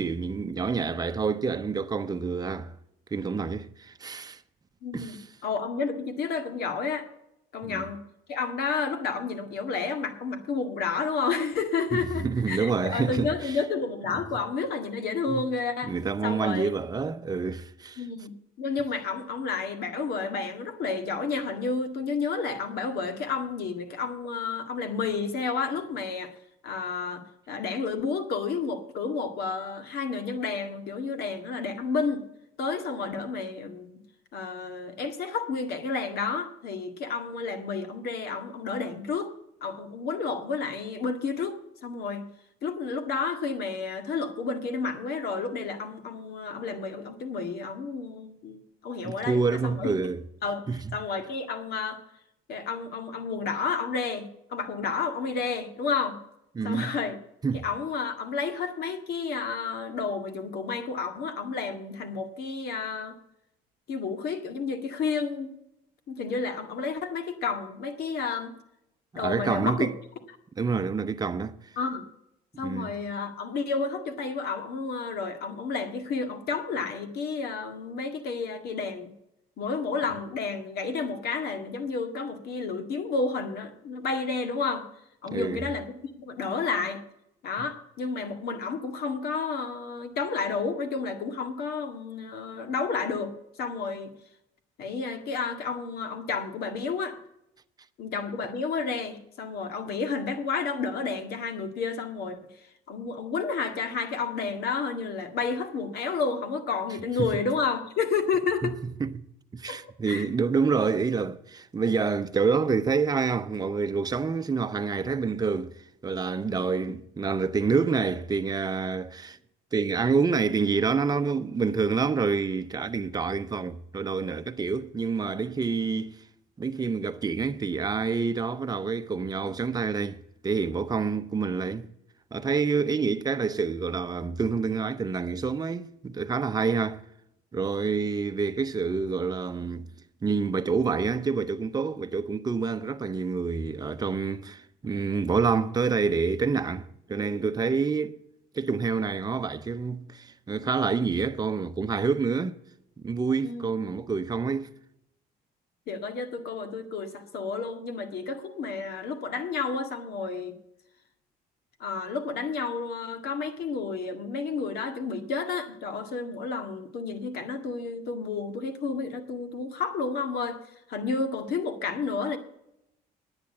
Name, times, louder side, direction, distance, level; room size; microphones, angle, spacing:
voice 1, 0.0-2.7 3.1-4.4 4.9-5.2 7.6-7.8 11.9-13.6 15.3-15.4 15.9-18.0 49.0-50.2 50.7-50.9 56.6-56.9 57.4-57.6 69.1-69.9 70.6-71.6 72.6-72.9 85.3-85.6 107.2-107.3 108.6-108.7 109.0-109.2 109.5-115.7 116.0-119.4 119.7-126.2 126.6-131.9 132.3-137.0 137.5-139.9 140.2-148.2 148.5-152.6 153.0-154.7, right 5 dB, 25° right, 0.7 m, -27 dB
voice 2, 4.8-7.1 7.5-8.0 8.3-15.9 16.2-16.7 18.0-26.4 26.6-32.2 32.6-34.0 34.3-39.3 39.6-42.3 42.6-49.9 50.4-52.0 52.5-56.2 56.6-57.2 57.5-63.2 63.9-65.5 66.1-68.5 69.1-69.9 71.8-72.0 72.6-79.1 79.6-84.9 85.2-85.9 86.2-87.0 87.4-94.1 94.8-97.2 98.0-102.4 102.9-108.8 109.7-109.8 110.1-110.3 116.8-116.9 150.6-150.7 153.4-153.7 155.9-160.6 161.8-170.6 170.9-172.4, left 5 dB, 65° left, 1.9 m, -31 dB
10.5 x 8.9 x 8.2 m
cardioid pair, 110°, 17 cm